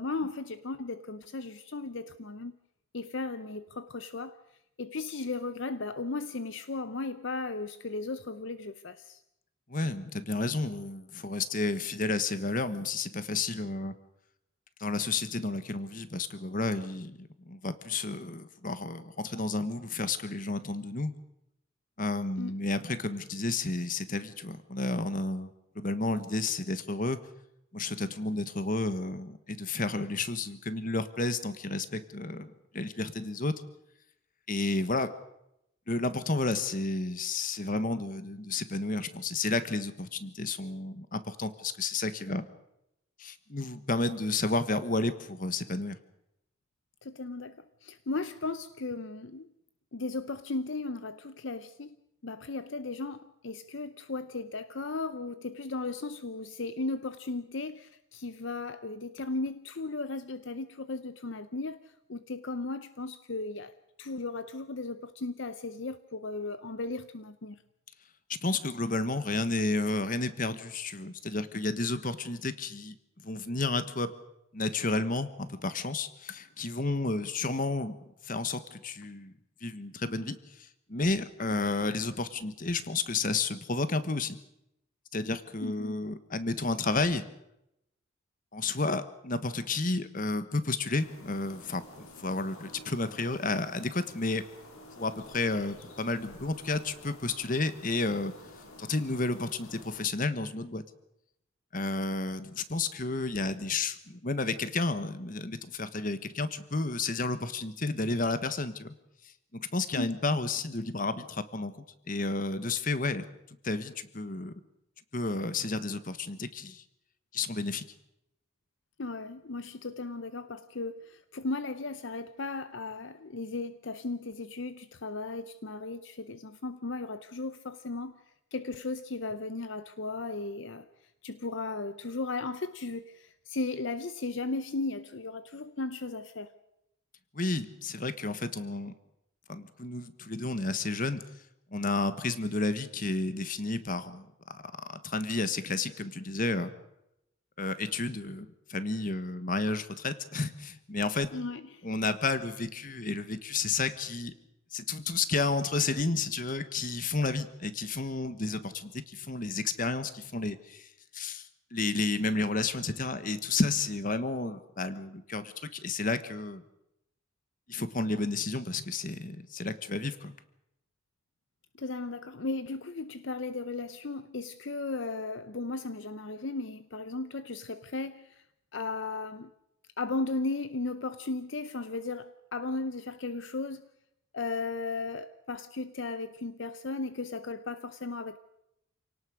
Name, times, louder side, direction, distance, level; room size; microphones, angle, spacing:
voice 1, 0.0-2.6 2.9-4.4 4.8-9.2 22.4-22.5 47.0-49.5 49.9-52.0 52.2-67.6 85.6-86.0 109.9-110.1 119.0-128.2 128.5-136.5 151.3-151.9 171.8-178.4 178.7-179.5 180.0-183.9 184.3-188.4, left 3 dB, 60° left, 0.7 m, -36 dB
voice 2, 9.7-13.9 14.8-21.1 22.0-27.2 27.7-33.6 34.5-35.1 35.9-42.5 43.2-46.0 68.3-72.9 73.2-74.1 74.5-78.0 78.2-79.3 79.6-84.4 85.1-87.3 88.5-94.5 95.0-98.3 98.8-100.8 101.7-108.9 109.5-113.2 113.6-114.5 115.1-116.8 117.3-117.9 137.3-138.9 139.5-141.2 141.7-146.7 147.6-151.3 151.8-154.3 154.7-166.6 167.7-170.3, left 3 dB, 40° left, 1.3 m, -31 dB
sound 1, 90.9-100.0, left 1 dB, 85° left, 4.2 m, -51 dB
27.5 x 18.0 x 6.4 m
head